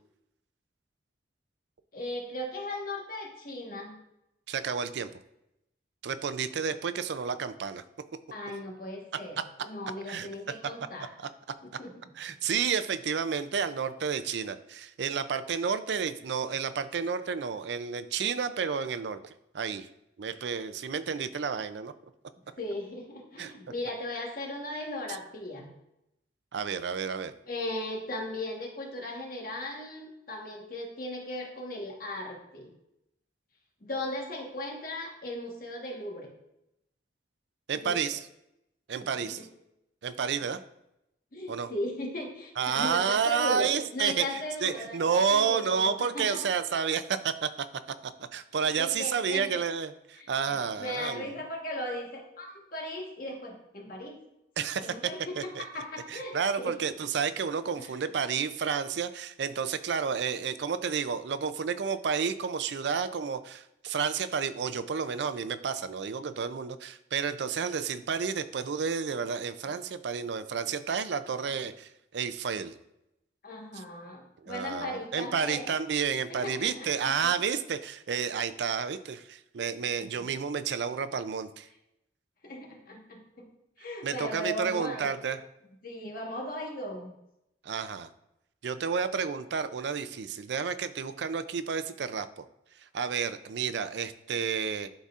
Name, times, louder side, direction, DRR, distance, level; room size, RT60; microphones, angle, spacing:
voice 1, 1.9-4.0 8.3-11.1 11.6-11.9 22.6-25.7 27.5-32.7 33.8-36.3 37.7-38.1 39.0-39.5 41.3-46.4 48.8-49.5 50.2-50.3 50.6-54.2 54.8-56.8 57.8-58.0 73.4-75.7 76.3-77.3 80.0-80.1 82.4-83.5 83.8-85.1 85.8-87.1, left 1 dB, 50° left, 0 dB, 1.3 m, -37 dB
voice 2, 4.5-5.1 6.0-7.8 9.1-9.5 10.1-10.6 12.2-19.9 20.2-21.9 23.4-23.5 25.1-25.2 26.5-27.3 37.7-38.3 38.9-39.4 40.0-40.6 41.5-41.7 42.6-47.7 48.0-51.3 54.6-55.0 55.4-55.6 56.1-72.8 73.7-73.8 74.4-81.7 84.0-85.4 87.6-88.1 88.6-92.4 92.9-94.9, right 6 dB, 70° right, 12 dB, 0.4 m, -31 dB
11.5 x 4.1 x 2.5 m, 0.84 s
head